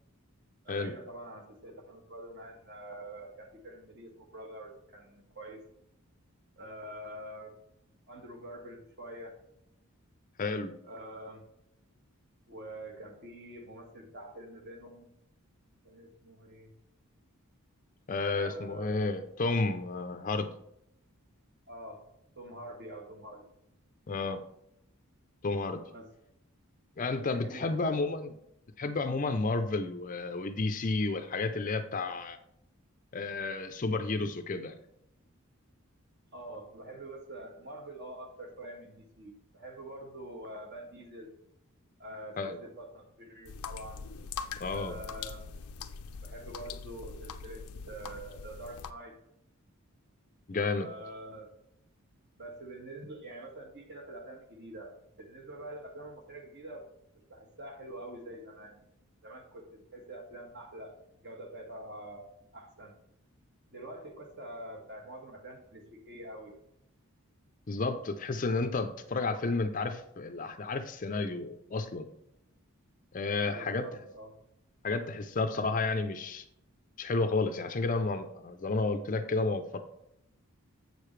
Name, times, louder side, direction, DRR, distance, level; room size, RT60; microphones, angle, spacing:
voice 1, 0.6-5.6 6.6-7.5 8.1-9.3 10.8-11.4 12.5-15.1 15.8-16.7 18.3-19.2 21.7-22.0 22.3-23.4 25.9-26.1 27.0-28.3 36.3-41.3 42.0-44.0 44.7-45.6 46.2-49.2 50.7-51.5 52.4-56.8 57.3-58.9 59.2-59.6 59.9-60.9 61.2-62.9 63.7-66.5 73.5-74.3, right 1 dB, 50° right, 2 dB, 1.6 m, -46 dB
voice 2, 10.4-10.7 18.1-20.5 24.1-24.4 25.4-25.8 27.0-28.3 28.8-32.4 33.1-34.7 42.4-42.6 44.6-44.9 50.5-50.9 67.7-72.1 73.1-73.9 74.8-76.4 77.0-79.8, left 3 dB, 35° left, 8 dB, 0.5 m, -31 dB
Tap leaking dripping, 43.5-48.9, left 6 dB, 85° left, 0.5 m, -42 dB
8.0 x 6.7 x 3.2 m, 0.78 s
head